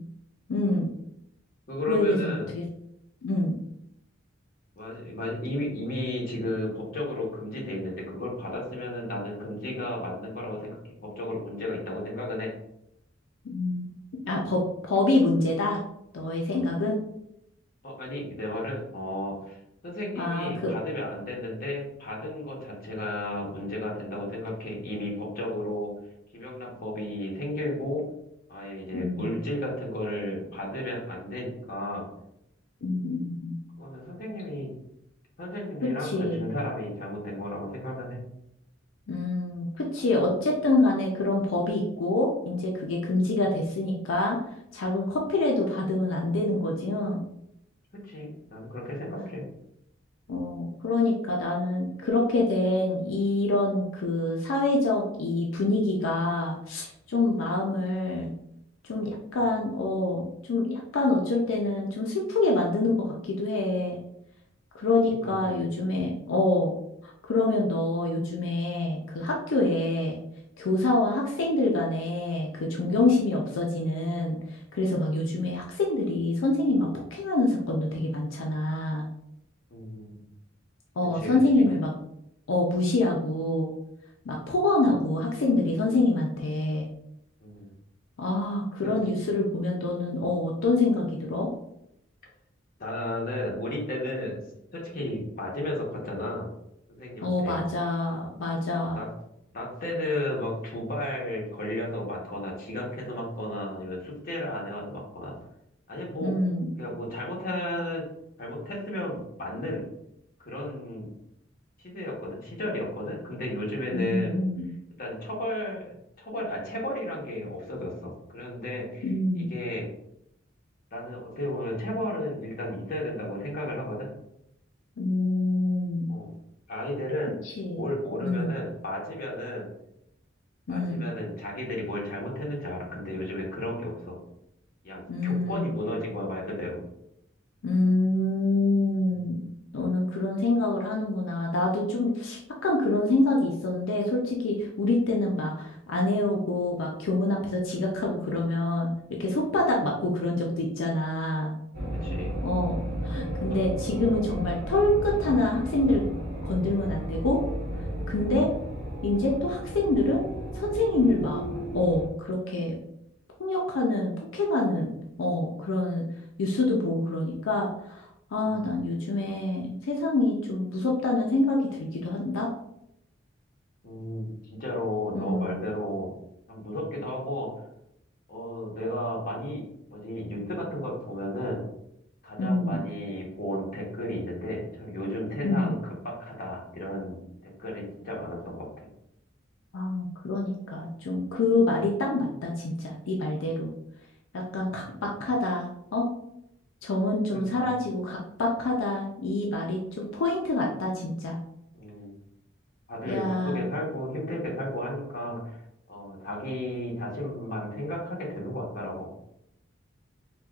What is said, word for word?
음. 그래서 그러면은 어떻게, 음. 만- 만- 이미, 이미 지금 법적으로 금지돼 있는데 그걸 받았으면은 나는 금지가 맞는 거라고 생각해. 법적으로 문제가 있다고 생각은 해. 음. 아, 법, 법이 문제다. 너의 생각은? 어, 아니, 내 말은, 어, 아, 선생님이 그, 받으면 안 됐는데, 받은 것 자체가 문제가 된다고 생각해. 이미 법적으로 김영란법이 생기고, 아예 이제 음, 물질 같은 거를 받으면 안 되니까, 음, 그거는 선생님이, 선생님이랑 그 준 그치. 사람이 잘못된 거라고 생각은 해. 음, 그치. 어쨌든 간에 그런 법이 있고, 이제 그게 금지가 됐으니까 작은 커피라도 받으면 안 되는 거지. 응? 그치? 나는 그렇게 생각해. 어, 그러니까 나는 그렇게 된 이런 그 사회적 이 분위기가 좀 마음을 좀 약간, 어, 좀 약간 어쩔 때는 좀 슬프게 만드는 것 같기도 해. 그러니까 음, 요즘에, 어, 그러면 너 요즘에 그 학교에 교사와 학생들 간에 그 존경심이 없어지는, 그래서 막 요즘에 학생들이 선생님 막 폭행하는 사건도 되게 많잖아. 음, 어, 그치, 그치. 선생님을 막, 어, 무시하고, 막 폭언하고 학생들이 선생님한테. 음, 아, 그런 뉴스를 보면 너는, 어, 어떤 생각이 들어? 나는, 우리 때는 솔직히 맞으면서 컸잖아. 어, 선생님한테. 맞아, 맞아. 나, 나 때는 막 두 발 걸려서 맞거나, 지각해서 맞거나, 아니면 숙제를 안 해와서 맞거나, 아니 뭐, 음, 그냥 뭐 잘못해, 잘못했으면 맞는 그런 시대였거든, 시절이었거든? 근데 요즘에는 음, 일단 처벌, 처벌, 아, 체벌이란 게 없어졌어. 그런데 음, 이게 나는 어떻게 보면 체벌은 일단 있어야 된다고 생각을 하거든? 음, 어, 아이들은 그치. 뭘 음, 모르면은, 맞으면은, 음, 맞으면은 자기들이 뭘 잘못했는지 알아. 근데 요즘엔 그런 게 없어. 그냥 교권이 음, 무너진 거야, 말 그대로. 음. 너는 그런 생각을 하는구나. 나도 좀 약간 그런 생각이 있었는데, 솔직히 우리 때는 막 안 해오고, 막 교문 앞에서 지각하고 그러면 이렇게 손바닥 맞고 그런 적도 있잖아. 그치? 어. 근데 지금은 정말 털끝 하나 학생들 건들면 안 되고, 근데 이제 또 학생들은 선생님을 막, 어, 그렇게 폭력하는, 폭행하는, 어, 그런 뉴스도 보고 그러니까, 아, 음. 난 요즘에 세상이 좀 무섭다는 생각이 들기도 한다. 음, 진짜로 너 음, 말대로 참 무섭기도 하고, 어, 내가 많이, 뭐지, 뉴스 같은 걸 보면은 가장 음, 많이 본 댓글이 있는데, 참 요즘 세상 음. 급박하다, 이런 댓글이 진짜 많았던 것 같아. 아, 그러니까 좀 그 말이 딱 맞다, 진짜. 네 말대로. 약간 각박하다. 어? 정은 좀 그치? 사라지고 각박하다. 이 말이 좀 포인트 같다, 진짜. 음, 다들 바쁘게 야, 살고 힘들게 살고 하니까, 어, 자기 자신만 생각하게 되는 것 같더라고.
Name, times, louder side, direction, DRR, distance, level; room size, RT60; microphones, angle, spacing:
voice 1, 0.5-0.9 1.9-2.7 3.2-3.5 13.4-13.9 14.2-15.8 16.1-17.0 20.2-20.7 28.9-29.4 32.8-33.6 35.8-36.5 39.1-44.4 44.7-47.2 50.3-58.3 58.8-64.0 64.7-66.8 67.0-70.2 70.6-74.4 74.7-79.1 81.0-82.0 82.5-83.7 84.3-86.9 88.2-91.5 97.2-99.0 106.2-106.7 113.9-114.7 119.0-119.5 125.0-126.1 127.4-127.8 128.2-128.6 130.7-131.1 135.1-135.7 137.6-139.4 139.7-151.5 152.4-152.8 153.0-156.0 156.4-157.4 158.1-158.5 159.0-160.2 160.5-161.4 161.7-162.7 163.4-164.9 165.2-166.0 166.4-172.5 175.1-175.6 182.4-182.8 185.4-185.7 189.7-193.7 194.3-196.1 196.8-201.4 203.0-203.7, left 2 dB, 80° left, -1 dB, 0.5 m, -26 dB
voice 2, 1.7-2.5 4.8-12.5 14.4-14.6 17.8-25.9 26.3-28.1 28.5-32.0 33.8-34.7 35.4-38.2 47.9-49.5 65.1-65.4 79.7-80.2 81.0-81.7 87.4-87.7 92.8-94.4 94.7-96.5 96.9-97.6 98.9-99.1 99.5-105.3 105.9-106.3 106.8-108.1 108.4-109.8 110.4-111.1 111.8-114.3 115.0-119.9 120.9-124.1 126.1-126.3 126.7-127.4 127.8-129.7 130.7-134.2 134.8-136.8 139.1-139.3 152.0-152.4 153.5-153.7 168.4-168.6 173.8-176.1 176.5-177.5 178.3-179.6 179.9-181.6 182.2-188.7 194.7-194.8 197.3-197.4 201.7-202.1 202.9-205.6 205.9-209.1, left 1 dB, 45° left, -3 dB, 1.0 m, -33 dB
sound 1, 151.7-162.1, right 1 dB, 55° right, 1.0 m, -33 dB
4.2 x 2.2 x 2.3 m, 0.78 s
head